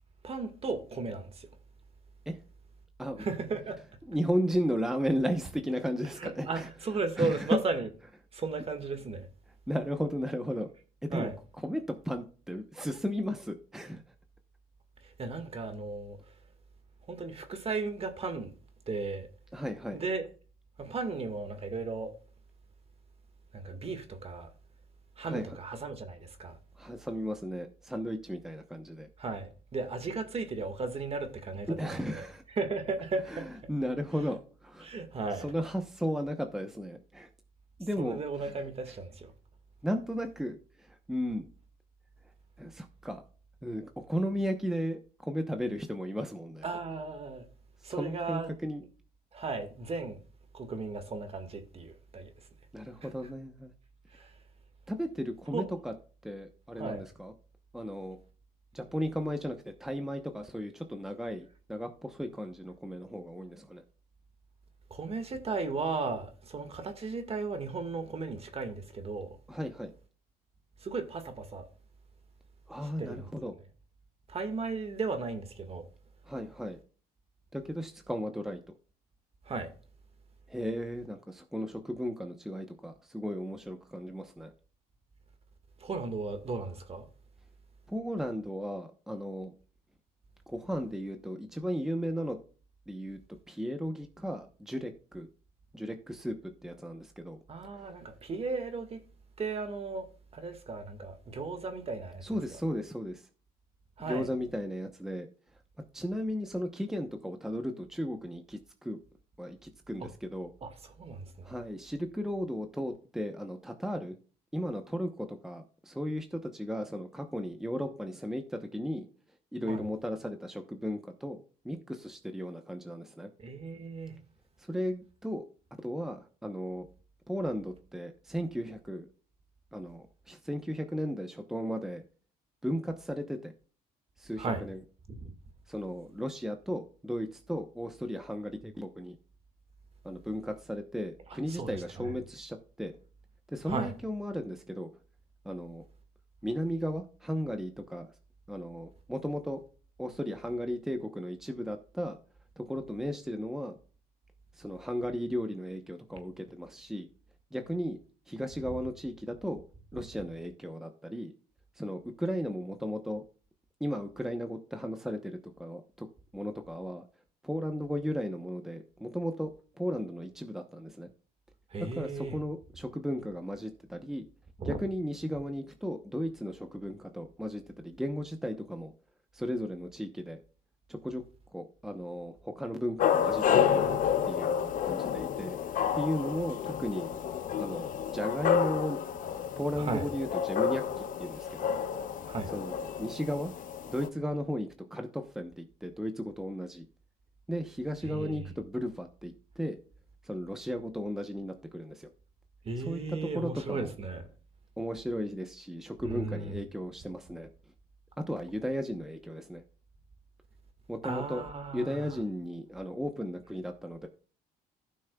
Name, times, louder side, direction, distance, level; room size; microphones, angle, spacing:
voice 1, 0.2-1.5 3.2-3.8 6.2-7.9 8.3-9.3 11.1-11.3 15.0-16.2 17.1-18.5 18.9-19.3 19.9-20.3 20.8-22.1 23.5-24.5 25.2-26.6 29.2-33.5 34.8-35.5 38.0-39.3 46.6-47.5 47.8-48.5 49.3-50.2 50.5-52.3 53.0-53.1 54.1-54.4 55.5-55.7 56.7-57.0 64.9-69.4 70.8-71.7 72.8-73.5 74.3-75.9 79.5-79.7 85.8-87.1 97.5-99.0 99.4-100.1 100.3-102.2 104.0-104.3 110.0-110.1 110.6-111.5 119.7-119.9 123.4-124.2 134.4-134.6 135.1-135.3 141.5-142.1 143.7-143.9 158.7-158.8 171.7-172.4 174.6-174.8 189.8-190.0 192.3-192.5 198.0-198.4 202.6-204.2 206.0-206.6 211.0-212.1, right 4 dB, 35° right, 1.7 m, -35 dB
voice 2, 4.1-6.7 7.2-7.5 9.7-10.7 11.0-11.3 11.6-14.0 19.5-20.0 25.2-25.6 26.8-29.1 31.8-32.4 33.3-34.9 35.4-37.3 37.8-38.2 39.8-41.5 42.6-43.2 43.6-46.6 47.8-48.8 52.7-53.7 54.9-55.9 56.2-57.3 57.7-58.2 58.7-63.8 69.5-69.9 72.7-73.5 76.2-76.8 77.5-78.6 80.5-84.5 87.9-89.5 90.5-92.4 92.9-93.2 93.5-95.3 95.7-96.3 96.6-97.4 102.2-103.3 104.0-105.3 105.9-109.0 109.4-110.5 111.4-114.2 114.5-119.1 119.5-121.4 121.6-123.3 124.6-125.4 125.8-126.9 127.3-129.1 129.7-132.0 132.6-133.5 134.2-134.8 135.7-139.2 140.0-142.9 143.5-144.9 145.4-145.8 146.4-148.1 148.5-149.6 150.0-152.2 152.6-153.8 154.5-157.1 157.5-158.0 158.3-159.6 159.9-161.3 161.8-163.2 163.8-166.1 166.3-167.0 167.4-169.5 169.8-171.1 171.9-174.2 174.6-178.9 179.3-180.4 180.9-181.2 181.5-184.0 184.2-187.1 187.6-187.9 188.1-189.0 189.6-191.7 192.5-193.5 193.9-196.8 197.5-199.8 200.2-202.1 202.8-203.9 204.8-207.5 208.3-209.6 210.9-211.4 211.7-214.1, equal, 5° right, 0.9 m, -35 dB
sound 1, 183.0-194.1, left 8 dB, 50° left, 0.7 m, -30 dB
15.5 x 6.3 x 2.3 m
cardioid pair, 110°, 17 cm